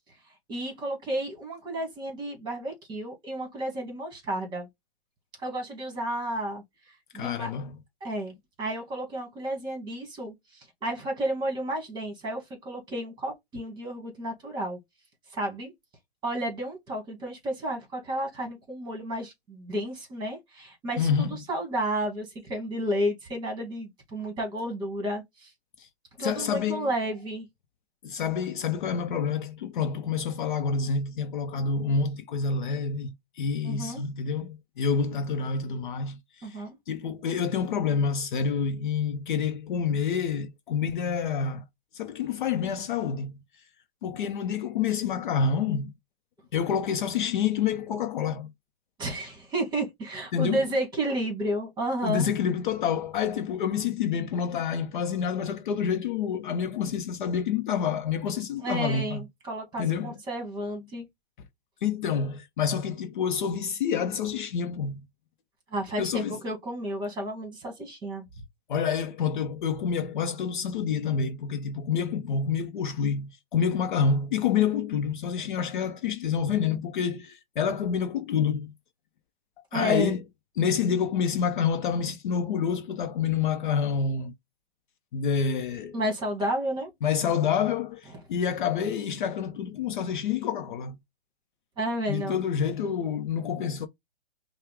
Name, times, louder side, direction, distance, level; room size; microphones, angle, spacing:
voice 1, 0.5-4.7 5.4-6.6 7.1-7.5 8.0-14.8 15.3-15.7 16.2-25.5 26.2-27.5 33.6-34.0 36.4-36.8 49.0-52.3 58.6-61.0 65.7-68.3 79.7-80.1 85.9-86.9 91.8-92.4, right 1 dB, 15° right, 2.0 m, -32 dB
voice 2, 7.1-7.8 21.0-21.4 25.8-25.9 26.2-26.9 28.0-36.6 36.9-41.7 41.9-43.4 44.0-45.9 46.5-48.5 50.3-50.7 52.0-59.2 59.8-60.1 61.8-65.0 66.0-66.4 68.7-78.7 79.7-80.2 80.6-84.3 85.1-86.0 87.0-91.0 92.1-93.9, left 6 dB, 50° left, 0.9 m, -28 dB
5.5 x 2.4 x 3.4 m
hypercardioid pair, 145°, 32 cm